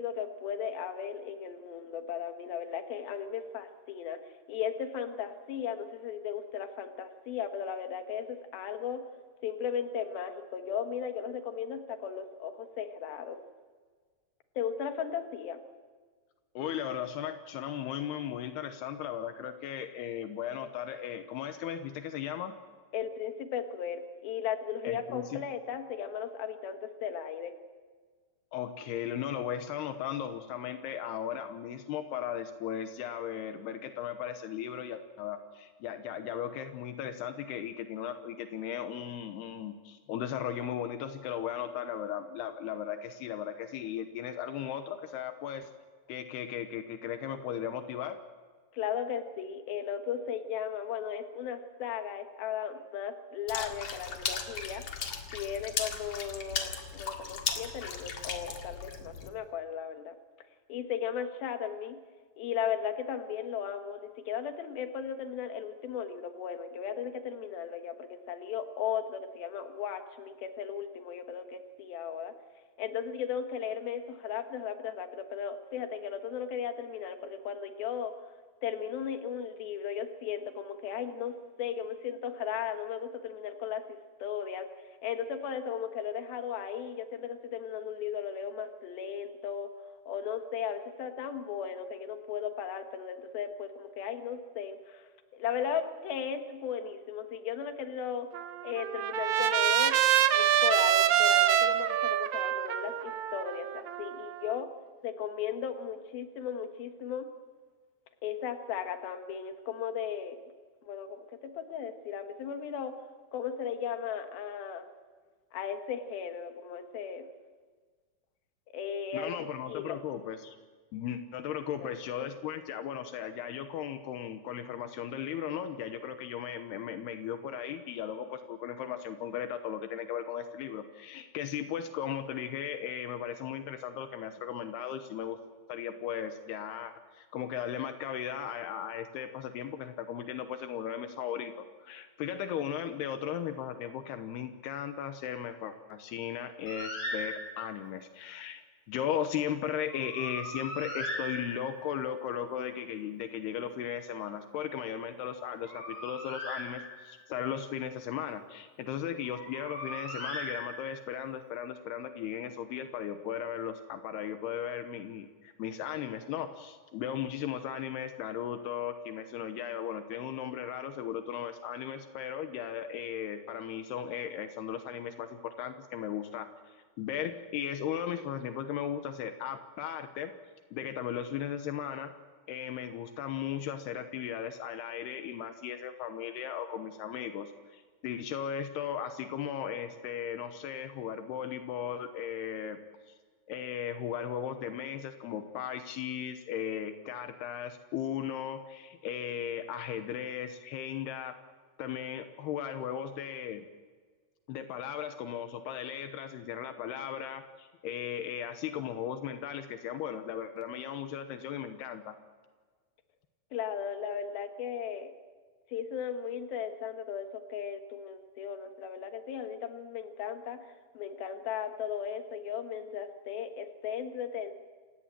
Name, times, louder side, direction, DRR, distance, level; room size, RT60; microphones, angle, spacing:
voice 1, 0.0-4.2 4.5-9.0 9.4-13.4 14.6-15.6 22.9-27.5 48.7-54.8 55.3-60.1 60.7-62.0 62.4-72.3 72.8-78.1 78.6-81.3 81.6-84.7 85.0-89.7 90.1-98.3 98.6-100.0 100.3-104.7 105.0-107.3 108.2-110.4 110.9-112.9 113.3-114.9 115.5-117.3 118.7-119.3 119.7-120.0 121.8-121.9 213.5-215.1 215.7-220.6 220.9-224.5, left 8 dB, 70° left, 7 dB, 3.2 m, -36 dB
voice 2, 16.6-22.5 24.8-25.4 28.5-45.7 46.1-48.2 119.1-120.6 120.9-135.4 135.7-180.3 180.7-182.1 182.5-192.8 193.5-201.4 201.8-203.6 204.5-212.2, left 9 dB, 85° left, 8 dB, 3.1 m, -37 dB
Water / Splash splatter, 53.5-59.3, left 6 dB, 50° left, 2.7 m, -37 dB
Trumpet, 98.3-104.5, right 11 dB, 85° right, 1.6 m, -26 dB
Bird, 146.7-147.8 149.9-152.0 155.4-157.3 159.2-161.1, left 1 dB, 35° left, 6.2 m, -39 dB
28.0 x 17.0 x 7.6 m, 1.5 s
omnidirectional pair, 4.6 m